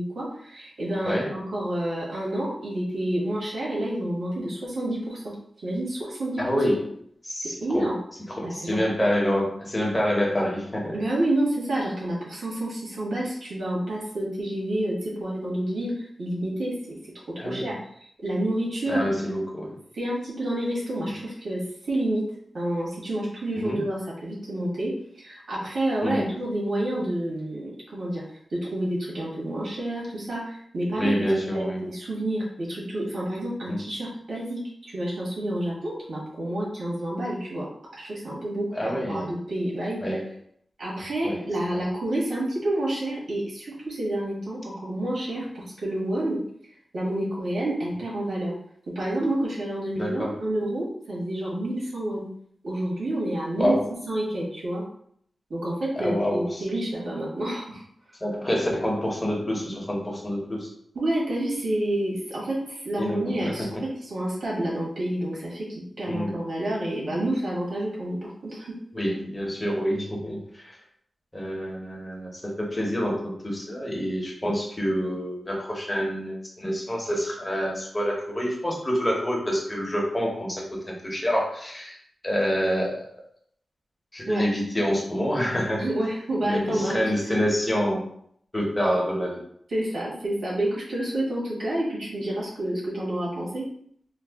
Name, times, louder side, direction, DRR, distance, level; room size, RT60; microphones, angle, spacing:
voice 1, 0.0-5.3 5.6-6.5 7.6-8.0 8.4-8.8 10.9-17.0 17.4-19.0 19.9-22.2 22.5-24.9 25.2-28.2 28.5-31.1 31.5-37.6 37.9-40.0 40.8-46.4 46.9-48.5 48.9-52.3 52.6-53.7 54.1-54.8 55.5-57.8 60.9-63.7 64.0-68.7 84.3-84.5 85.8-87.0 89.7-93.6, right 1 dB, 80° right, -5 dB, 1.5 m, -29 dB
voice 2, 6.4-6.9 7.2-7.9 8.3-11.0 17.4-17.7 18.9-19.8 23.5-23.8 26.0-26.3 31.0-31.8 33.7-33.8 38.7-39.3 40.0-40.3 41.2-41.5 41.7-41.8 49.9-50.3 53.6-53.9 56.0-56.6 58.2-60.7 62.9-63.7 66.1-66.4 68.9-70.8 71.3-82.0 82.2-83.0 84.1-85.9 86.4-88.1 88.5-89.4, equal, 20° left, -2 dB, 0.9 m, -27 dB
3.2 x 2.3 x 3.5 m, 0.66 s
wide cardioid pair, 120°, 0 cm